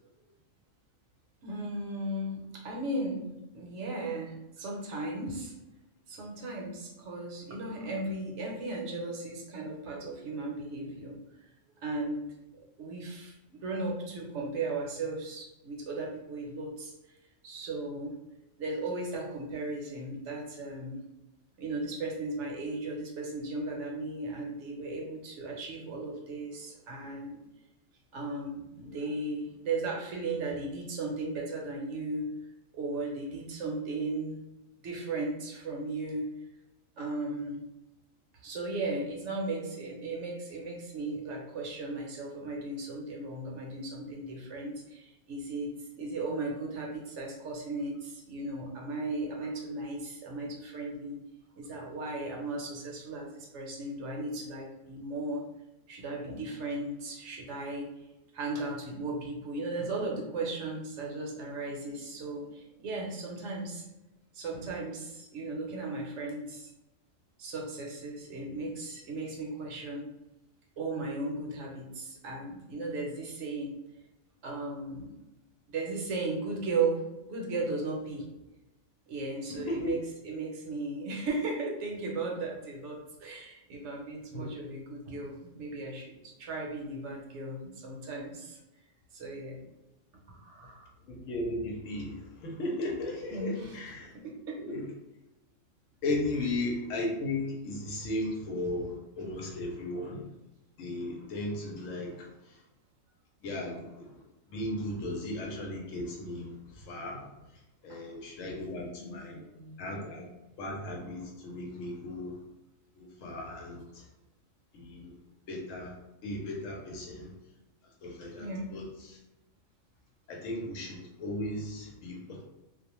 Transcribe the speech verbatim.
Mm, I mean, yeah, sometimes, sometimes, cause you know, envy, envy and jealousy is kind of part of human behavior, and we've grown up to compare ourselves with other people a lot. So there's always that comparison that um, you know, this person is my age or this person is younger than me, and they were able to achieve all of this, and um they there's that feeling that they did something better than you, or they did something different from you. um so yeah, it now makes it, it makes it makes me like question myself. Am I doing something wrong? Am I doing something different? Is it is it all my good habits that's causing it? You know, am i am I too nice? Am I too friendly? Is that why I'm not as successful as this person? Do I need to like be more? Should I be different? Should I hang out with more people? You know, there's all of the questions that just arises. So yeah, sometimes sometimes you know, looking at my friends successes, it makes it makes me question all my own good habits. And you know, there's this saying, um there's this saying, good girl good girl does not pee. Yeah, so it makes it makes me think about that a lot. If I'm being too much of a good girl, maybe I should try being a bad girl sometimes. So yeah. Okay, no dey pay. Anyway, I think it's the same for almost everyone. They tend to be like, yeah, being good, does it actually get me far? Um, should I go back to my bad ha- bad habits to make me go go far and be better, be a better person and stuff like that. Yeah. But I think we should always be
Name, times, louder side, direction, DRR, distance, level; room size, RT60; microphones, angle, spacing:
voice 1, 1.4-5.5 6.1-11.5 11.8-12.4 12.8-17.2 17.4-18.2 18.6-21.0 21.6-27.4 28.1-32.3 32.7-34.4 34.8-36.3 37.0-37.6 38.4-45.7 46.0-51.2 51.6-55.5 55.9-57.9 58.3-63.9 64.3-66.7 67.4-70.1 70.8-73.8 74.4-75.1 75.7-77.0 77.3-78.3 79.1-88.6 89.1-89.6 90.3-90.9 93.3-93.8 94.1-94.8 107.9-108.1 108.4-108.7 109.0-109.8 118.4-118.8, right 2 dB, 70° right, -1 dB, 0.9 m, -36 dB
voice 2, 79.5-79.9 84.3-84.5 91.1-94.1 94.6-94.9 96.0-100.2 100.8-102.6 103.4-104.2 104.5-107.3 107.8-109.4 109.8-110.3 110.6-112.4 113.0-114.1 114.7-115.1 115.5-115.9 116.2-117.3 118.0-119.2 120.3-122.4, left 1 dB, 80° left, 0 dB, 1.0 m, -36 dB
2.4 x 2.1 x 2.9 m, 0.96 s
omnidirectional pair, 1.3 m